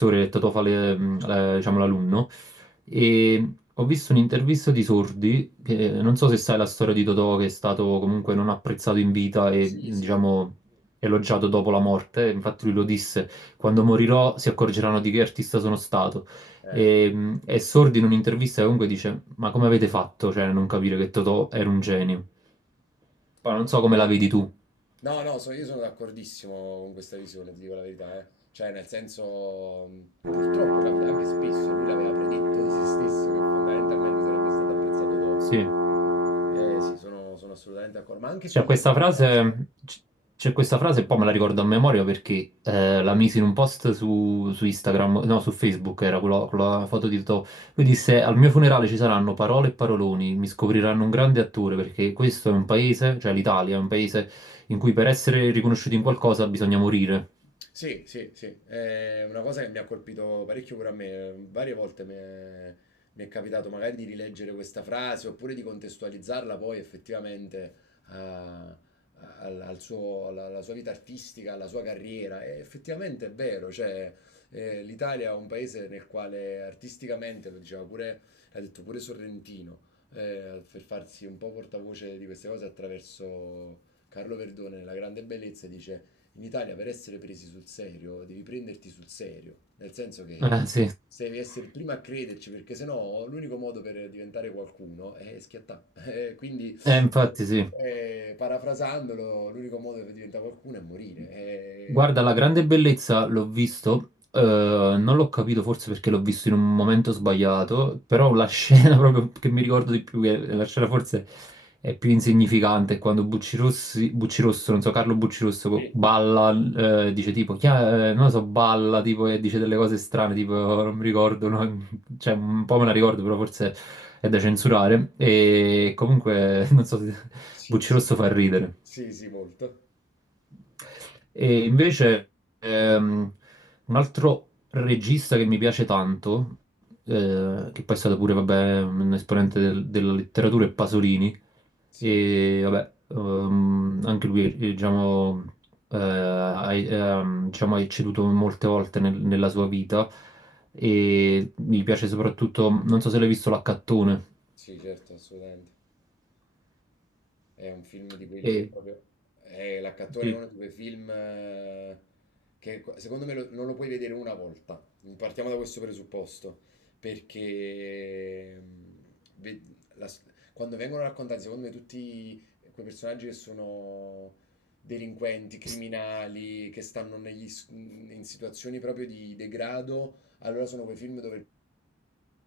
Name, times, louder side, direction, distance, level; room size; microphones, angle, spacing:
voice 1, 0.0-10.5 11.0-22.2 23.4-24.5 35.5-35.7 38.6-39.6 40.4-57.2 90.4-90.9 96.9-97.7 101.9-104.1 104.3-121.9 122.2-128.7 130.8-132.2 132.6-133.3 133.9-134.4 134.7-136.5 137.1-141.4 142.0-142.8 143.1-145.5 145.9-150.3 150.8-154.2 158.4-158.7 160.2-160.3, right 1 dB, 20° right, 0.6 m, -21 dB
voice 2, 9.7-10.2 16.6-16.9 23.6-23.7 25.0-35.5 36.5-39.6 57.6-62.8 63.2-68.8 69.2-79.8 80.1-83.8 84.1-90.6 91.2-97.4 97.7-102.4 115.7-115.9 127.5-128.1 128.9-129.9 141.9-142.2 154.6-155.7 157.6-159.0 159.4-162.1 162.6-166.6 167.0-174.4 174.8-181.4, left 2 dB, 55° left, 0.7 m, -36 dB
sound 1, 30.2-37.0, left 1 dB, 60° right, 0.7 m, -24 dB
3.5 x 2.7 x 2.4 m
head